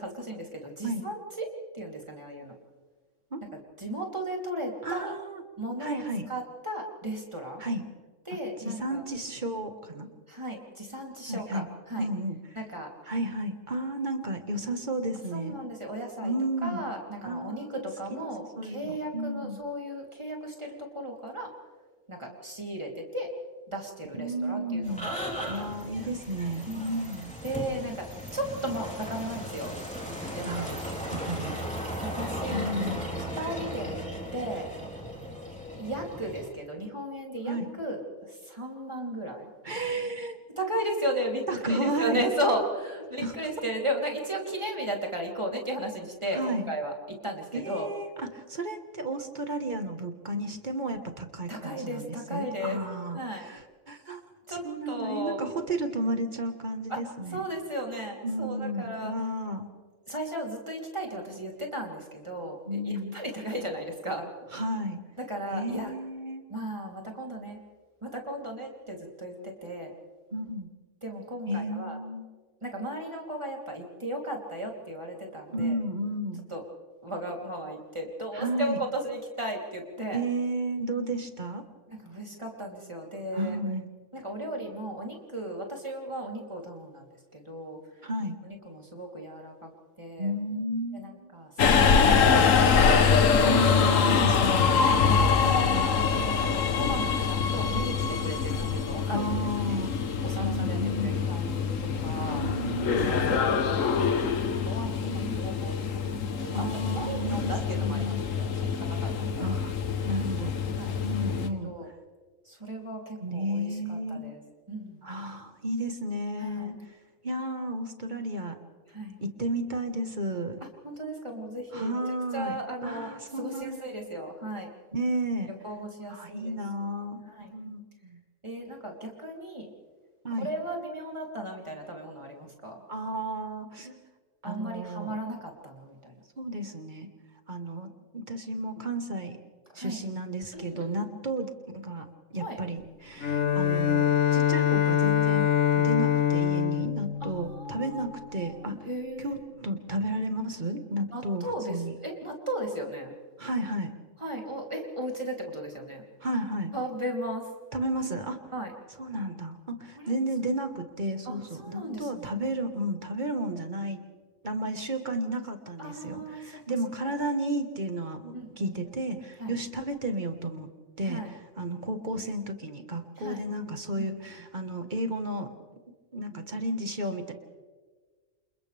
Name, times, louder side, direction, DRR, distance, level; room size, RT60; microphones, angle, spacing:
voice 1, 0.0-1.5 1.7-2.5 3.8-5.1 5.6-7.6 8.3-9.0 10.3-12.1 12.6-12.9 15.3-16.3 16.6-21.5 22.1-23.3 23.7-26.1 26.7-26.9 27.4-28.1 28.3-29.7 30.4-30.8 32.0-32.7 33.4-34.0 34.3-34.7 35.8-38.0 38.3-39.5 40.6-46.9 47.2-47.9 51.5-52.8 53.1-53.5 54.5-55.7 56.9-57.0 57.3-59.1 60.1-64.3 65.2-65.9 66.5-67.6 68.0-69.9 71.0-72.0 72.6-75.8 76.5-76.6 77.0-80.2 81.9-83.6 84.1-87.0 87.3-87.8 88.4-89.7 90.0-90.3 90.9-93.2 94.3-94.5 94.8-99.2 99.7-99.8 100.2-101.8 102.0-102.4 103.1-106.1 106.4-108.5 108.8-109.5 110.8-111.3 111.6-111.9 112.5-114.4 114.7-115.0 116.4-116.8 118.9-119.2 120.8-122.0 122.3-124.7 125.6-126.5 127.3-127.5 128.4-129.7 130.4-132.8 134.4-136.1 139.7-140.0 140.5-141.0 142.4-142.6 147.2-149.4 151.1-153.1 154.2-156.1 156.7-157.5 158.5-158.7 160.0-160.1 161.3-162.4 165.8-166.6 168.3-168.7 169.4-169.5 171.0-171.3 173.2-173.5 174.0-174.1, right 1 dB, 20° right, 0 dB, 3.4 m, -36 dB
voice 2, 4.8-5.4 5.8-6.3 7.6-7.8 8.6-10.1 11.3-11.7 12.0-12.4 13.1-15.6 16.2-16.9 17.2-17.9 18.6-19.6 24.2-25.1 25.5-27.3 30.4-30.8 31.2-31.6 32.5-33.1 37.5-37.7 39.6-40.4 41.5-42.2 43.2-43.3 46.3-46.7 47.5-54.2 54.5-57.4 58.2-59.7 62.7-63.2 64.5-65.0 65.5-66.4 70.3-70.7 71.5-72.2 75.5-76.4 78.3-78.8 80.1-81.6 83.3-83.9 88.0-88.4 90.2-91.3 93.4-95.9 99.1-99.9 100.4-101.2 102.3-103.2 105.0-105.5 106.5-107.5 107.8-108.2 109.4-109.7 110.1-110.6 111.0-111.7 113.2-114.3 115.0-116.7 117.2-118.6 119.2-120.6 121.7-123.8 124.9-125.5 126.1-128.2 130.2-130.5 132.9-134.0 134.4-135.2 136.4-137.1 137.5-139.4 139.8-142.1 142.3-148.8 149.2-152.0 153.4-153.9 156.2-156.7 157.7-158.4 159.0-164.0 164.4-170.7 171.0-175.5 176.1-177.3, right 1 dB, 35° right, 6 dB, 1.7 m, -32 dB
sound 1, 24.8-36.5, equal, 5° left, 3.6 m, -37 dB
Subway metro underground, 91.6-111.5, left 6 dB, 80° left, 1.4 m, -25 dB
Bowed string instrument, 143.2-148.3, left 10 dB, 65° left, 1.3 m, -25 dB
29.5 x 27.5 x 3.5 m, 1.4 s
omnidirectional pair, 1.3 m